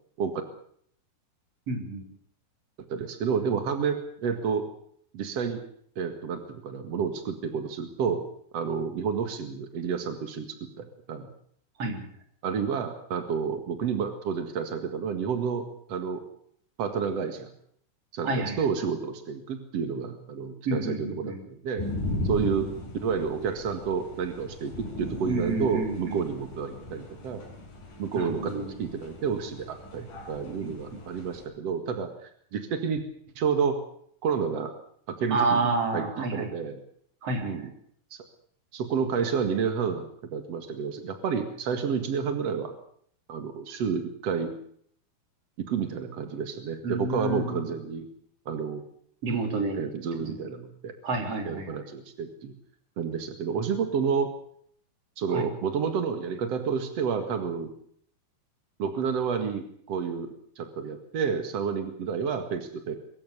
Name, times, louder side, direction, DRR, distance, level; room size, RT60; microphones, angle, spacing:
voice 1, 1.7-2.0 11.8-12.0 18.2-18.6 20.7-21.4 25.3-26.2 28.1-28.7 30.6-31.0 35.3-36.5 37.2-37.6 46.8-47.7 49.2-49.8 50.2-50.3 51.0-51.8 55.3-55.5, right 3 dB, 30° right, 4 dB, 4.3 m, -29 dB
voice 2, 2.9-4.7 5.1-5.6 5.9-8.2 8.5-11.3 12.4-16.2 16.8-17.5 18.1-21.9 22.2-22.7 23.0-27.4 28.0-33.0 33.3-33.8 34.2-34.7 35.1-36.8 37.4-37.7 38.1-38.2 38.7-40.0 40.3-42.7 43.3-44.5 45.6-48.1 48.4-48.8 49.7-50.9 51.4-52.5 53.0-54.3 55.2-57.7 58.8-63.0, right 6 dB, 65° right, 8 dB, 1.6 m, -30 dB
sound 1, 21.8-31.5, left 2 dB, 40° left, 6.3 m, -37 dB
24.0 x 14.5 x 8.0 m, 0.64 s
omnidirectional pair, 6.0 m